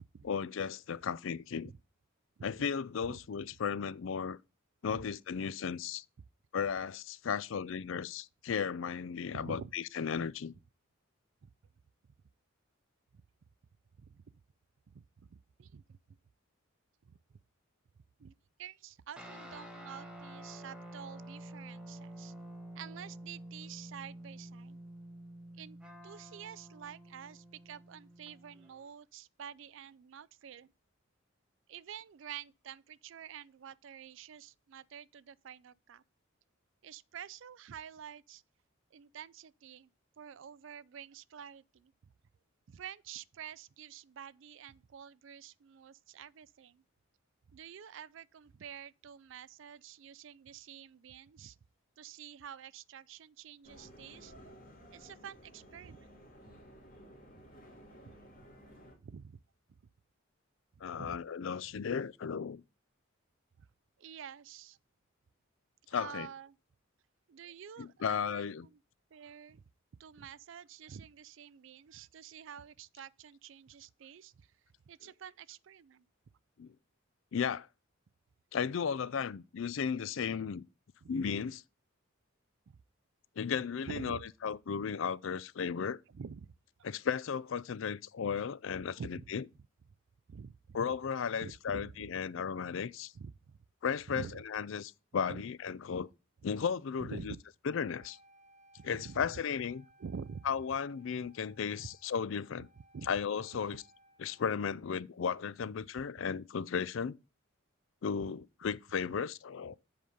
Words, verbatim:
or just the caffeine kick. I feel those who experiment more notice the nuisance, whereas casual drinkers care mainly about taste and energy. Drinkers often don't notice subtle differences unless they taste side by side. Enthusiasts like us pick up on flavor notes, body, and mouthfeel. Even grind temperature and water ratios matter to the final cup. Espresso highlights intensity, pour over brings clarity. French press gives body and cold brew smooths everything. Do you ever compare two methods using the same beans to see how extraction changes taste? It's a fun experiment. Uh, I lost you there. Hello. Yes. Okay. Uh, do you Uh, ever compare two methods using the same beans to see how extraction changes taste? It's a fun experiment. yeah, I do all the time using the same beans. You can really notice how brewing alters flavor. Espresso concentrates oil and acidity. Pour-over highlights clarity and aromatics. French press enhances body and cold. And cold brew reduces bitterness. It's fascinating how one bean can taste so different. I also ex- experiment with water temperature and filtration to tweak flavors.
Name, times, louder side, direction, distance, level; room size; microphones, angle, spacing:
voice 1, 0.2-1.7 2.4-4.4 4.8-6.0 6.5-10.5 60.8-62.6 65.9-66.3 67.8-68.7 76.6-76.7 77.3-77.7 78.5-80.6 81.1-81.6 83.4-86.0 86.8-89.4 90.7-93.1 93.8-96.1 96.4-97.3 97.7-98.2 98.8-99.8 100.5-102.7 103.1-103.8 104.2-107.1 108.0-109.7, left 6 dB, 65° left, 0.4 m, -35 dB
voice 2, 9.3-9.7 11.4-11.5 13.1-13.2 14.0-14.2 14.9-16.0 17.0-17.2 18.2-22.3 22.7-24.8 25.6-25.8 26.0-30.7 31.7-36.0 36.8-38.4 38.9-39.9 40.2-42.1 42.7-46.8 47.5-51.6 52.0-54.3 54.9-56.1 56.5-56.6 58.0-58.2 59.0-59.4 60.9-61.2 61.7-61.8 63.6-63.7 64.0-64.8 65.9-66.6 67.3-68.8 69.1-69.6 70.0-74.5 74.9-76.1 81.0-81.1 82.7-82.8 83.9-84.3 86.1-86.5 89.0-89.3 90.3-90.8 91.4-92.1 93.1-93.6 94.1-94.4 95.3-95.4 97.0-97.4 98.8-99.4 100.0-100.4 101.8-101.9 102.9-103.1, right 7 dB, 60° right, 0.4 m, -48 dB
sound 1, 19.2-28.9, right 1 dB, 5° right, 1.4 m, -49 dB
sound 2, 53.6-58.9, equal, 45° left, 2.7 m, -55 dB
Wind instrument woodwind instrument, 97.7-104.6, right 1 dB, 35° right, 1.6 m, -64 dB
7.9 x 5.0 x 5.2 m
head